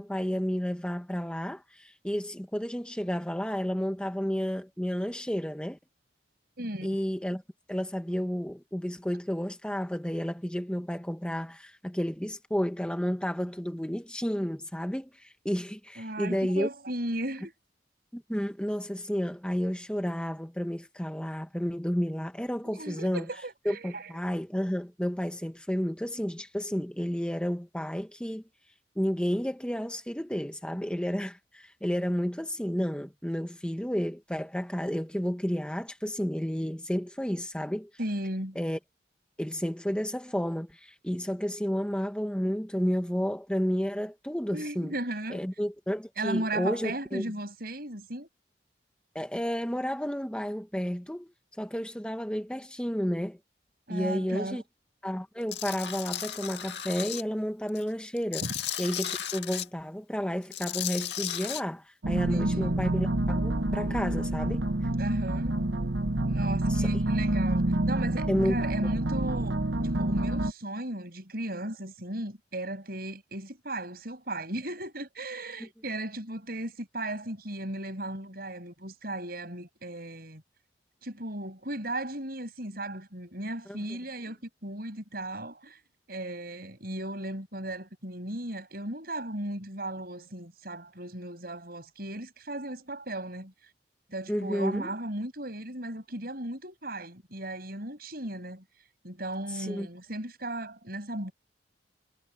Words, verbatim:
pai ia me levar para lá, e assim, quando a gente chegava lá, ela montava minha, minha lancheira, né? Hum. E ela, ela sabia o, o biscoito que eu gostava, daí ela pedia pro meu pai comprar aquele biscoito, ela montava tudo bonitinho, sabe? E, e Ai, que daí eu, fofinho. Uhum, nossa, assim, ó, aí eu chorava para me ficar lá, para me dormir lá, era uma confusão. Meu papai, aham, meu pai sempre foi muito assim, de tipo assim, ele era o pai que ninguém ia criar os filhos dele, sabe? Ele era, ele era muito assim, não, meu filho ele vai para casa, eu que vou criar, tipo assim, ele sempre foi isso, sabe? Sim. Ele sempre foi dessa forma. E só que assim, eu amava muito a minha avó, para mim era tudo assim. Aham. É, no entanto Ela que morava hoje eu perto de tenho vocês, assim? é, é, morava num bairro perto, só que eu estudava bem pertinho, né? E Ah, aí, antes tá. de estudar, eu parava lá para tomar café e ela montar minha lancheira. E aí, depois eu voltava para lá e ficava o resto do dia lá. Aí, à noite, meu pai me levava para casa, sabe? Aham. Nossa, Só- que, que e legal. Não, mas é, é muito cara, é bom. muito. Tipo, o meu sonho de criança, assim, era ter esse pai, o seu pai. Que era, tipo, ter esse pai, assim, que ia me levar num lugar, ia me buscar, ia me. é, tipo, cuidar de mim, assim, sabe? Minha filha, eu que cuido e tal. É, e eu lembro quando eu era pequenininha, eu não dava muito valor, assim, sabe, para os meus avós, que eles que faziam esse papel, né? Então, tipo, eu Uhum, amava muito eles, mas eu queria muito o pai. E aí eu não tinha, né? Então, sim. eu sempre ficava nessa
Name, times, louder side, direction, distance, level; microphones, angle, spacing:
voice 1, 0.0-5.8 6.8-7.4 7.7-16.7 18.1-23.3 23.6-28.4 29.0-37.9 38.5-38.8 39.4-44.9 45.3-47.3 49.1-51.3 51.6-53.4 53.9-54.6 55.0-58.5 58.8-64.9 66.7-67.0 68.3-68.8 75.6-75.7 83.7-83.8 94.3-94.9 99.5-99.9, equal, 5° left, 1.2 m, -31 dB
voice 2, 6.6-7.0 16.0-17.5 22.7-24.3 38.0-38.6 44.5-45.4 46.2-48.3 53.9-54.6 58.4-58.5 62.1-62.8 65.0-65.6 66.3-80.4 81.0-85.8 86.1-93.5 94.1-98.6 99.0-101.3, right 1 dB, 55° right, 6.5 m, -36 dB
Tools, 55.5-57.2 57.7-59.7 60.4-61.6, left 11 dB, 75° left, 1.9 m, -35 dB
sound 1, 62.0-70.5, right 1 dB, 75° right, 1.2 m, -28 dB
head